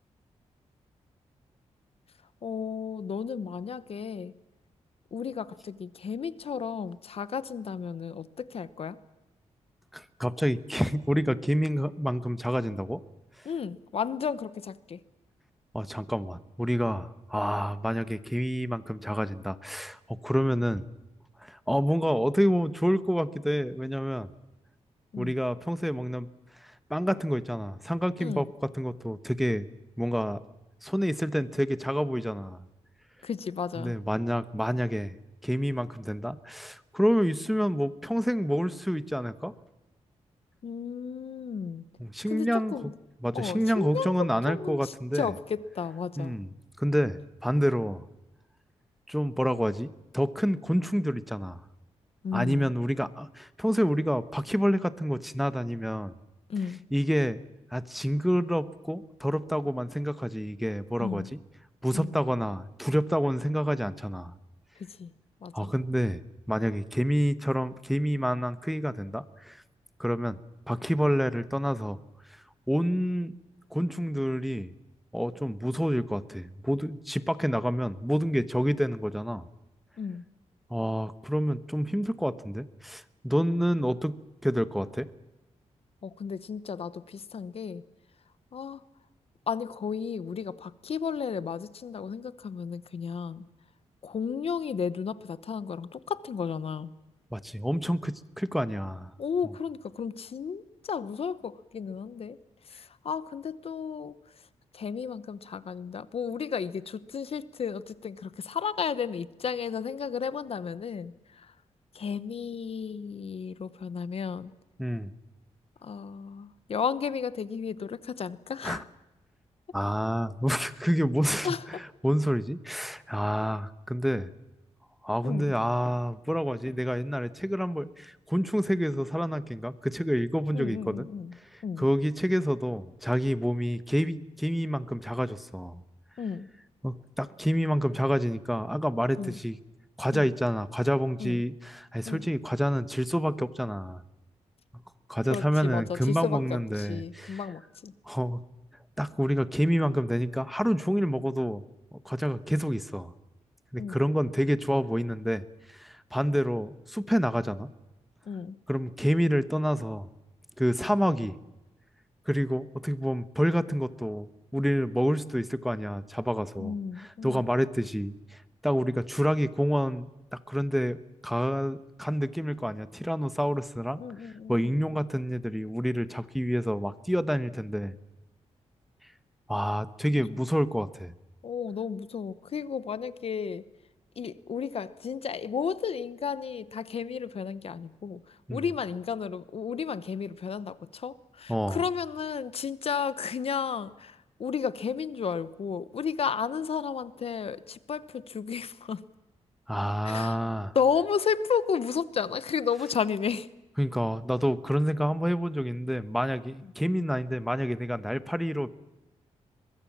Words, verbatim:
어, 너는 만약에 우리가 갑자기 개미처럼 작아진다면은 어떻게 할 거야? 갑자기 개- 우리가 개미만큼 작아진다고? 응, 완전 그렇게 작게. 아, 잠깐만. 우리가, 아, 만약에 개미만큼 작아진다. 어, 그러면은, 어, 뭔가 어떻게 보면 좋을 것 같기도 해. 왜냐면, 응, 우리가 평소에 먹는 빵 같은 거 있잖아. 응, 삼각김밥 같은 것도 되게 뭔가 손에 있을 땐 되게 작아 보이잖아. 그지, 근데 맞아. 만약, 만약에 개미만큼 된다? 그러면 있으면 뭐 평생 먹을 수 있지 않을까? 음, 어, 근데 식량, 조금, 걱- 맞아. 어, 식량 식량 걱정은 안 할 것 걱정은 진짜 같은데, 없겠다, 맞아. 음, 근데 반대로 좀 뭐라고 하지? 더 큰 곤충들 있잖아. 음, 아니면 우리가, 평소에 우리가 바퀴벌레 같은 거 지나다니면 음, 이게 아, 징그럽고 더럽다고만 생각하지. 이게 뭐라고 음, 하지? 음, 무섭다거나 두렵다고는 생각하지 않잖아. 그지, 아, 맞아. 근데 만약에 개미처럼, 개미만한 크기가 된다? 그러면 바퀴벌레를 떠나서 온 곤충들이 어, 좀 무서워질 것 같아. 모두, 집 밖에 나가면 모든 게 적이 되는 거잖아. 음. 아, 그러면 좀 힘들 것 같은데? 너는 어떻게 될 것 같아? 어, 근데 진짜 나도 비슷한 게, 아, 아니, 거의 우리가 바퀴벌레를 마주친다고 생각하면은 그냥 공룡이 내 눈앞에 나타난 거랑 똑같은 거잖아. 맞지? 엄청 클 거 아니야. 오, 어. 그러니까. 그럼 진짜 무서울 것 같기는 한데. 아, 근데 또 개미만큼 작아진다? 뭐 우리가 이게 좋든 싫든 어쨌든 그렇게 살아가야 되는 입장에서 생각을 해본다면은 개미로 변하면 음. 어, 여왕개미가 되기 위해 노력하지 않을까? 아, 뭐, 그게 무슨, 뭔 소리지? 아, 근데, 아, 근데, 응. 아, 뭐라고 하지? 내가 옛날에 책을 한 번, 곤충 세계에서 살아남기인가? 그 책을 읽어본 응, 적이 응, 있거든? 응, 응, 거기 책에서도 자기 몸이 개미, 개미만큼 작아졌어. 응, 어, 딱 개미만큼 작아지니까, 아까 응, 말했듯이, 과자 응, 있잖아. 과자 응, 봉지, 아니, 응. 솔직히 과자는 질소밖에 없잖아. 과자 그렇지, 사면은 맞아. 금방 질소밖에 먹는데, 없지. 금방 먹지. 어, 딱 우리가 개미만큼 되니까 하루 종일 먹어도 과자가 계속 있어. 근데 응, 그런 건 되게 좋아 보이는데 반대로 숲에 나가잖아? 응, 그럼 개미를 떠나서 그 사마귀 그리고 어떻게 보면 벌 같은 것도 우리를 먹을 수도 있을 거 아니야, 잡아가서. 응, 너가 응, 말했듯이 딱 우리가 주라기 공원 딱 그런 데 가, 간 느낌일 거 아니야. 티라노사우루스랑 응, 응, 뭐 응. 익룡 같은 애들이 우리를 잡기 위해서 막 뛰어다닐 텐데 아, 되게 무서울 것 같아. 어, 너무 무서워. 그리고 만약에 이 우리가 진짜 이 모든 인간이 다 개미로 변한 게 아니고 음. 우리만 인간으로 우리만 개미로 변한다고 쳐? 어, 그러면은 진짜 그냥 우리가 개미인 줄 알고 우리가 아는 사람한테 짓밟혀 죽이면 아, 너무 슬프고 무섭지 않아? 그게 너무 잔인해. 그러니까 나도 그런 생각 한번 해본 적 있는데 만약에 개미는 아닌데 만약에 내가 날파리로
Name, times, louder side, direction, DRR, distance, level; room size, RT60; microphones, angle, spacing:
voice 1, 2.4-4.3 5.1-9.0 13.4-15.0 25.1-25.4 28.2-28.5 33.2-33.9 40.6-41.8 42.3-42.9 43.3-46.4 52.2-52.7 56.5-56.8 61.0-61.3 61.9-62.1 64.8-65.1 65.4-65.7 80.0-80.2 86.0-87.8 88.5-88.8 89.5-93.5 94.0-96.9 99.2-102.4 102.7-104.2 104.7-111.5 111.9-114.5 115.8-118.9 121.4-121.8 125.2-125.5 130.5-131.4 131.6-131.8 136.2-136.5 139.2-139.3 140.1-140.3 141.2-141.4 142.1-142.3 145.3-147.9 153.8-154.0 158.3-158.6 166.6-167.4 174.0-174.7 181.4-183.7 184.2-188.2 188.5-199.0 200.0-200.4 200.7-203.5, left 6 dB, 55° left, 16 dB, 1.0 m, -33 dB
voice 2, 9.9-13.0 15.7-20.8 21.4-24.3 25.2-26.3 26.9-29.7 30.0-30.4 30.8-32.6 33.8-35.1 35.4-39.5 42.0-42.9 43.2-45.3 46.2-46.5 46.8-48.0 49.1-51.6 52.3-56.1 56.9-57.4 57.7-61.4 61.8-64.3 65.5-66.2 66.5-69.6 70.0-70.4 70.7-72.0 72.7-73.3 73.7-74.7 75.1-79.5 80.7-85.1 97.3-99.1 114.8-115.1 118.6-118.8 119.7-124.3 125.0-131.1 131.4-135.8 136.8-139.6 140.0-144.0 145.1-147.4 148.1-148.4 149.0-151.6 151.9-153.1 153.7-157.7 158.7-160.1 160.6-161.3 162.3-168.1 168.6-177.9 179.5-181.1 188.5-188.6 191.5-191.8 199.7-200.8 203.8-208.8, equal, ahead, 13 dB, 1.0 m, -28 dB
23.0 x 21.5 x 7.4 m, 1.0 s
wide cardioid pair, 110°, 12 cm